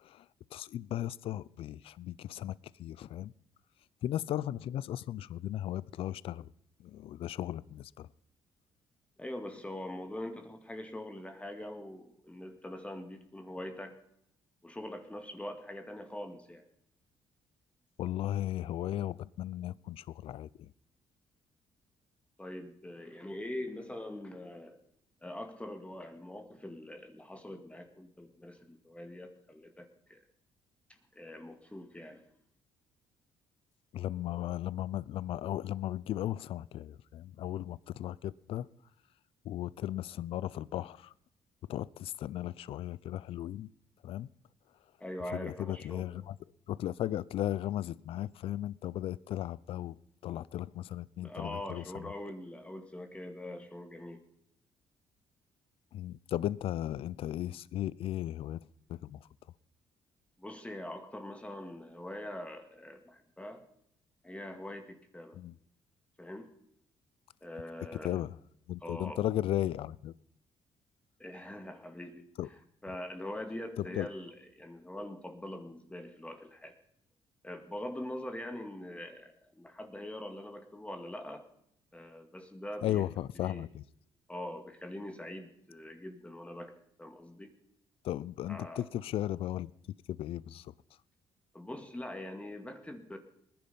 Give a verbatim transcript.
التسقيط بقى يا اسطى بي- بيجيب سمك كتير، فاهم؟ في ناس تعرف ان في ناس اصلا مش واخدينها هوايه بيطلعوا يشتغلوا، وده شغل بالنسبه لهم. ايوه، بس هو الموضوع ان انت تاخد حاجه شغل ده حاجه، وان انت مثلا دي تكون هوايتك وشغلك في نفس الوقت حاجه تانية خالص يعني. والله هوايه، وبتمنى ان هي تكون شغل عادي يعني. طيب، آه، يعني ايه مثلا آه، اكتر اللي هو المواقف اللي حصلت معاك وانت بتمارس الهوايه ديت خلتك آه، مبسوط يعني؟ لما لما لما أو لما بتجيب اول سمكه، فاهم؟ اول ما بتطلع كده وترمي السناره في البحر، وتقعد تستنى لك شويه كده حلوين، تمام؟ ايوه، وفجاه عارف انا كده تلاقيها الشغل ده. غمزت، وتلاقي فجاه تلاقيها غمزت معاك، فاهم انت؟ وبدات تلعب بقى، وطلعت لك مثلا اتنين تلاته اه، كيلو شعور سمك. اول اول سمكه ده شعور جميل. مم. طب انت انت ايه ايه ايه هواياتك المفضله؟ بص، هي اكتر مثلا هوايه آه، بحبها هي هوايه الكتابه. مم. فاهم؟ اه. الكتابه؟ ده انت ده انت آه. راجل رايق على كده. حبيبي. طب فالهوايه ديت طب هي كده. ال... يعني الهوايه المفضله بالنسبه لي في الوقت الحالي. آه، بغض النظر يعني ان ان حد هيقرا اللي انا بكتبه ولا لا. آه، بس ده ايوه فا- فاهمك بيخليني. يعني. اه بيخليني سعيد جدا وانا بكتب، فاهم قصدي؟ طب انت آه، بتكتب شعر بقى ولا بتكتب ايه بالظبط؟ بص، لا يعني بكتب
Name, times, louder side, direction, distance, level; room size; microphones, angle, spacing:
voice 1, 0.0-3.3 4.0-6.5 6.8-8.1 18.0-20.7 33.9-38.7 39.4-41.1 41.7-43.7 44.0-44.3 45.3-46.4 46.7-50.0 50.2-52.1 55.9-58.6 58.9-59.3 65.3-65.6 68.0-68.4 68.7-70.1 72.4-72.5 73.8-74.1 82.8-83.8 88.0-89.7 90.1-90.7, left 12 dB, 70° left, 0.5 m, -36 dB
voice 2, 9.2-14.0 14.6-16.7 22.4-24.8 25.2-30.2 31.2-32.2 45.0-46.2 51.2-54.2 60.4-63.6 64.2-65.4 66.2-66.5 67.4-68.2 68.8-69.2 71.2-72.3 72.8-76.8 77.4-81.4 81.9-83.0 83.4-83.7 84.3-87.5 88.4-88.8 91.5-93.2, left 1 dB, 10° left, 2.1 m, -43 dB
20.0 x 10.5 x 5.5 m
cardioid pair, 80°, 10 cm